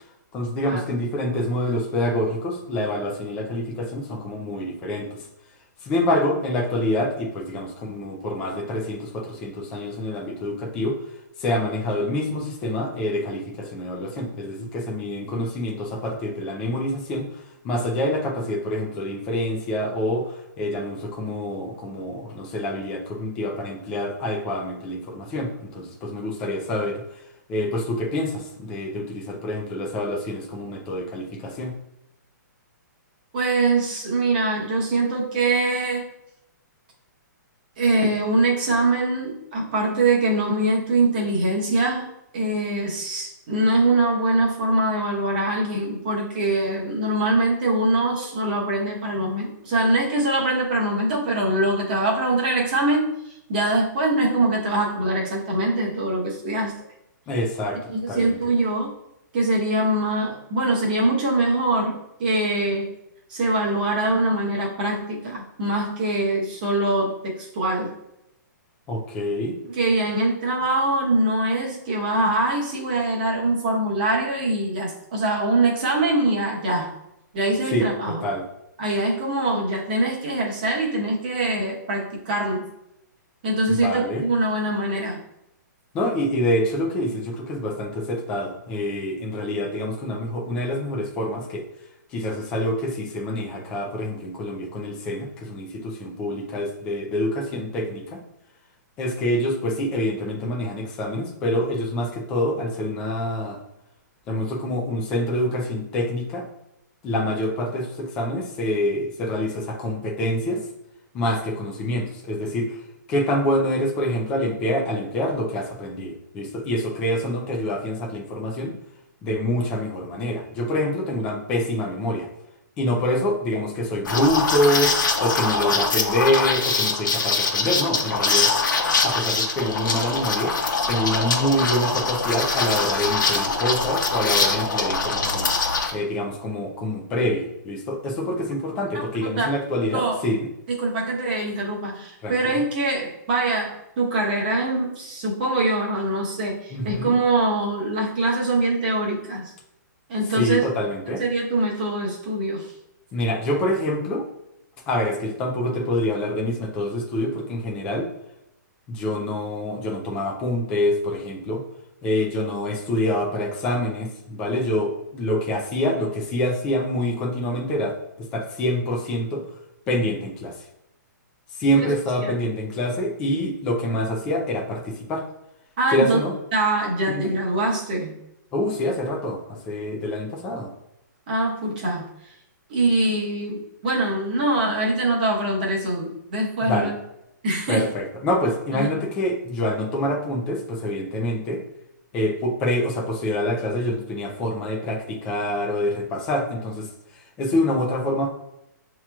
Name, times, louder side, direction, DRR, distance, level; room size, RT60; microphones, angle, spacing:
voice 1, 0.3-5.1 5.8-11.0 11.4-17.2 17.6-27.0 27.5-31.7 57.3-57.8 58.1-58.4 68.9-69.6 77.7-78.4 83.7-84.3 85.9-91.7 92.1-98.2 99.0-103.6 104.3-106.4 107.0-110.6 111.1-112.8 113.1-118.7 119.2-122.3 122.8-128.5 129.0-130.5 130.9-135.5 135.9-140.5 142.2-142.3 146.7-147.2 150.4-151.2 153.1-154.2 154.9-158.1 158.9-161.6 162.0-169.4 169.9-170.5 171.6-175.2 175.9-176.3 177.1-177.3 178.5-179.4 179.7-180.7 186.6-186.9 187.7-191.6 192.1-196.9 197.4-198.3, left 1 dB, 10° left, 0 dB, 0.3 m, -26 dB
voice 2, 33.3-36.1 37.8-42.1 42.3-53.1 53.5-56.7 57.9-58.9 59.3-62.9 63.3-67.9 69.7-76.9 77.3-78.3 78.8-82.7 83.4-85.2 139.2-139.5 139.9-140.2 140.7-149.5 150.1-150.6 151.2-152.7 171.8-171.9 172.2-172.3 175.8-176.2 176.5-178.2 181.3-182.1 182.7-186.9 187.4-187.9 188.7-188.9, right 2 dB, 30° right, -2 dB, 0.9 m, -23 dB
Liquid, 124.1-135.9, left 4 dB, 85° left, 0.9 m, -23 dB
7.1 x 2.9 x 2.3 m, 0.84 s
hypercardioid pair, 180°, 10 cm